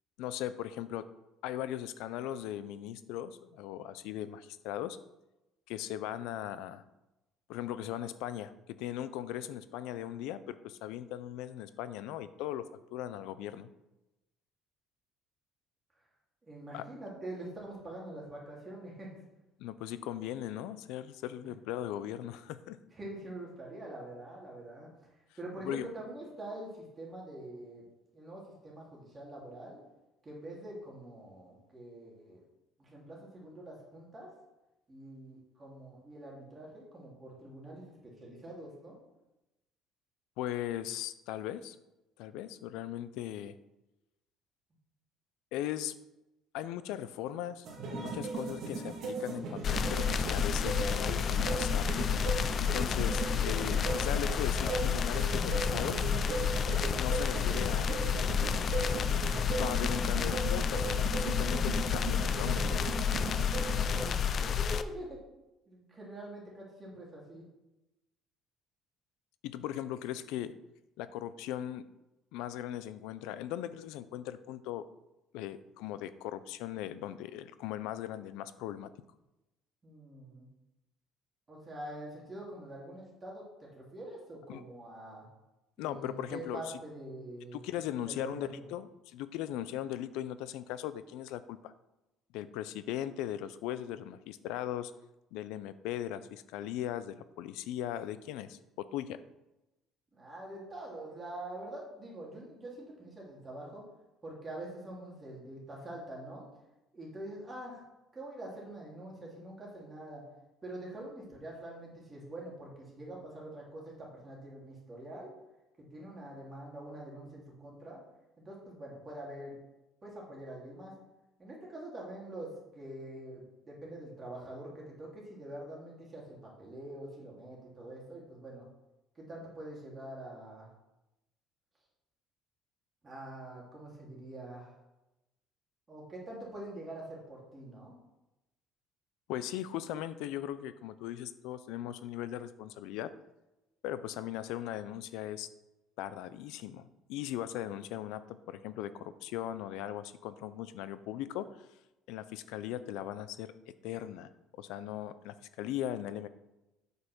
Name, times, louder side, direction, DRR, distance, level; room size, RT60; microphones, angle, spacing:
voice 1, 0.2-1.1 1.4-5.0 5.7-6.8 7.5-13.7 16.7-16.8 19.6-22.8 25.6-25.9 40.4-41.8 42.2-43.5 45.5-45.9 46.5-47.7 47.9-52.3 52.6-56.0 57.0-58.3 58.7-58.8 59.5-62.7 69.4-70.6 71.0-71.8 72.3-74.8 75.3-78.9 84.5-84.6 85.8-86.6 87.5-91.7 92.3-94.9 95.3-99.2 139.3-143.1 143.8-145.5 146.0-146.8 147.1-151.5 152.1-153.5 153.8-154.3 154.6-156.3, left 12 dB, 85° left, 14 dB, 0.6 m, -38 dB
voice 2, 16.5-19.2 22.9-24.9 25.4-27.8 28.1-29.8 30.2-32.4 32.8-34.3 34.9-39.0 63.7-64.1 64.4-65.2 65.7-67.5 79.8-80.4 81.5-85.3 85.8-87.6 88.0-88.7 100.1-103.8 104.2-106.5 106.9-107.8 108.1-110.2 110.6-115.3 115.9-118.0 118.4-119.6 120.0-121.0 121.4-128.6 129.2-130.7 133.0-134.7 135.9-137.9, right 1 dB, 20° right, -3 dB, 2.6 m, -45 dB
sound 1, 47.6-64.1, right 3 dB, 55° right, 2.2 m, -37 dB
sound 2, 49.6-64.8, left 7 dB, 35° left, 0.4 m, -30 dB
8.1 x 5.5 x 6.1 m, 0.97 s
cardioid pair, 155°, 0 cm